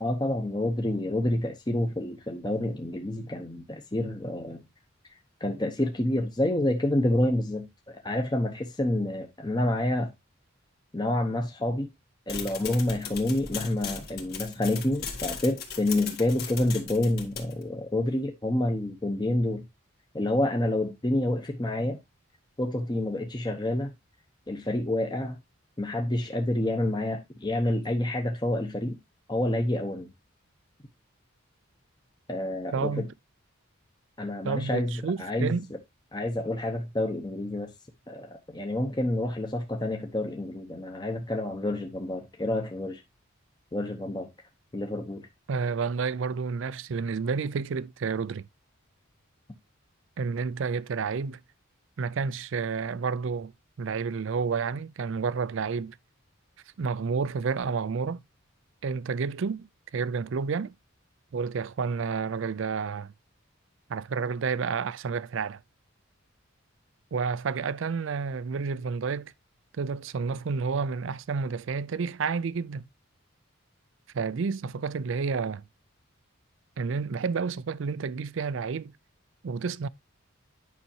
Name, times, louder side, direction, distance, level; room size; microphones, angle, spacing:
voice 1, 0.0-4.6 5.4-10.1 10.9-11.9 12.3-19.6 20.1-22.0 22.6-23.9 24.5-25.4 25.8-29.0 29.3-30.1 32.3-33.1 34.2-35.8 36.1-37.7 38.1-43.0 43.7-44.3 44.7-45.3, left 1 dB, 20° left, 0.8 m, -28 dB
sound 1, 12.3-17.6, left 6 dB, 45° left, 1.7 m, -37 dB
voice 2, 32.7-33.1 34.4-35.7 45.5-48.5 50.2-51.4 52.0-53.5 53.8-56.0 56.8-58.2 58.8-59.7 59.9-60.7 61.3-63.1 63.9-65.6 67.1-69.3 69.8-72.8 74.1-75.6 76.8-78.9 79.4-79.9, right 5 dB, 65° right, 0.4 m, -30 dB
9.5 x 5.8 x 2.8 m
head